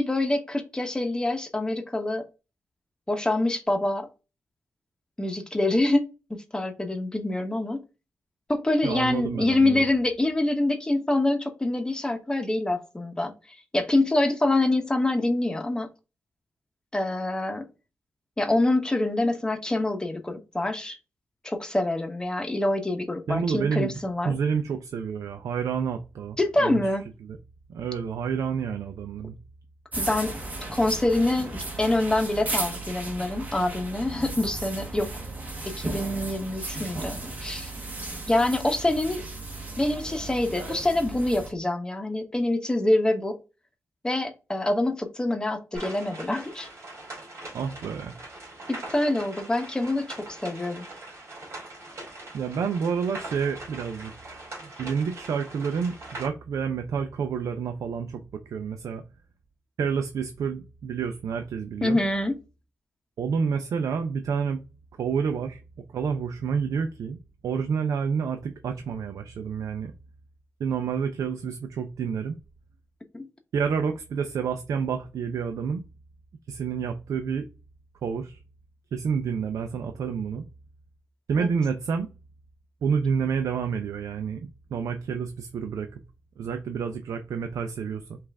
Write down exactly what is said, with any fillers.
Böyle kırk yaş, elli yaş Amerikalı boşanmış baba müzikleri nasıl tarif ederim bilmiyorum ama çok böyle Anladım yani ben anladım. yirmilerinde yirmilerindeki insanların çok dinlediği şarkılar değil aslında. Ya Pink Floyd'u falan hani insanlar dinliyor ama eee, ya onun türünde mesela Camel diye bir grup var. Çok severim veya Eloy diye bir grup var. Camel'ı King benim Crimson var. kuzenim çok seviyor ya. Hayranı hatta. Cidden İlginç bir mi? şekilde. Evet, hayranı yani adamların. Ben konserine en önden bilet aldık yine bunların abimle. Bu sene yok iki bin yirmi üç müydü? Yani o senenin benim için şeydi. Bu sene bunu yapacağım ya. Hani benim için zirve bu. Ve e, adamın fıtığı mı ne attı gelemediler. Ah be. İptal oldu. Ben Kemal'ı çok seviyorum. Ya ben bu aralar şeye birazcık bilindik şarkıların rock veya metal coverlarına falan çok bakıyorum. Mesela Careless Whisper biliyorsun, herkes Hı biliyor. hı. Onun mesela bir tane cover'ı var. O kadar hoşuma gidiyor ki orijinal halini artık açmamaya başladım yani. Ki normalde Careless Whisper çok dinlerim. Kiara Rox bir de Sebastian Bach diye bir adamın ikisinin yaptığı bir cover. Kesin dinle, ben sana atarım bunu. Kime Evet. dinletsem bunu dinlemeye devam ediyor yani. Normal Careless Whisper'ı bırakıp. Özellikle birazcık rock ve metal seviyorsa.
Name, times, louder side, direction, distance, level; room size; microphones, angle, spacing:
voice 1, 0.0-2.2 3.1-4.1 5.2-6.1 6.5-7.8 8.5-13.3 13.7-15.9 16.9-17.7 18.4-21.0 21.4-24.3 26.4-27.0 30.0-30.3 30.7-35.1 35.8-37.7 38.3-39.2 39.8-43.4 44.0-46.7 48.7-50.9 61.8-62.4 73.1-73.3 81.4-81.5, left 2 dB, 15° left, 0.8 m, -25 dB
voice 2, 8.8-9.8 23.3-23.9 24.3-26.8 27.3-27.4 27.7-29.4 47.5-48.1 52.3-59.0 59.8-62.0 63.2-64.6 64.9-65.6 65.9-67.2 67.4-69.9 70.6-72.4 73.5-75.8 76.5-77.5 78.0-78.4 78.9-80.5 81.3-82.1 82.8-85.9 86.4-88.2, right 6 dB, 80° right, 0.5 m, -29 dB
sound 1, 29.9-41.5, right 2 dB, 30° right, 1.2 m, -35 dB
sound 2, 45.7-56.3, right 2 dB, 55° right, 2.5 m, -42 dB
5.4 x 2.5 x 3.4 m
wide cardioid pair, 115°, 5 cm